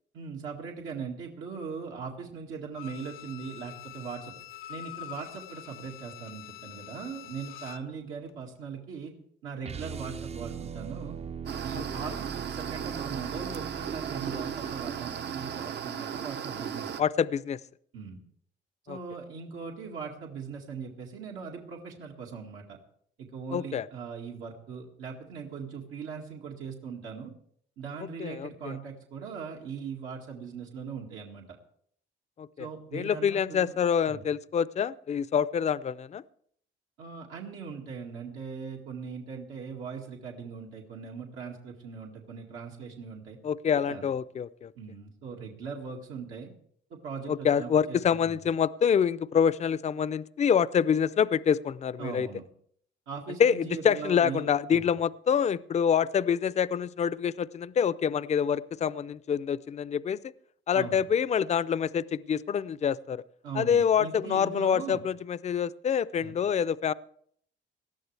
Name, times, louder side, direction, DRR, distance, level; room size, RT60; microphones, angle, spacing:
voice 1, 0.1-4.3 4.7-9.1 9.4-11.2 11.6-16.9 17.9-18.2 18.8-22.8 23.2-27.3 27.8-31.6 32.6-33.8 34.1-34.2 37.0-43.4 43.9-44.1 44.8-46.5 46.9-48.5 52.0-52.4 53.1-54.9 60.7-61.0 63.4-65.0 66.2-66.3, right 6 dB, 85° right, -1 dB, 2.0 m, -40 dB
Bowed string instrument, 2.7-7.9 8.3-8.4, left 15 dB, 85° left, 0.8 m, -45 dB
sound 1, 9.6-15.7, right 6 dB, 35° right, 0.5 m, -40 dB
sound 2, 11.5-17.0, right 8 dB, 60° right, 0.8 m, -36 dB
voice 2, 17.0-17.6 18.9-19.0 23.5-23.9 28.2-28.7 32.4-32.7 32.9-36.2 43.4-44.7 47.3-52.3 53.4-60.2 60.7-63.2 63.5-66.9, left 7 dB, 35° left, 18 dB, 0.5 m, -26 dB
19.0 x 13.0 x 3.3 m, 0.64 s
cardioid pair, 90°, 20 cm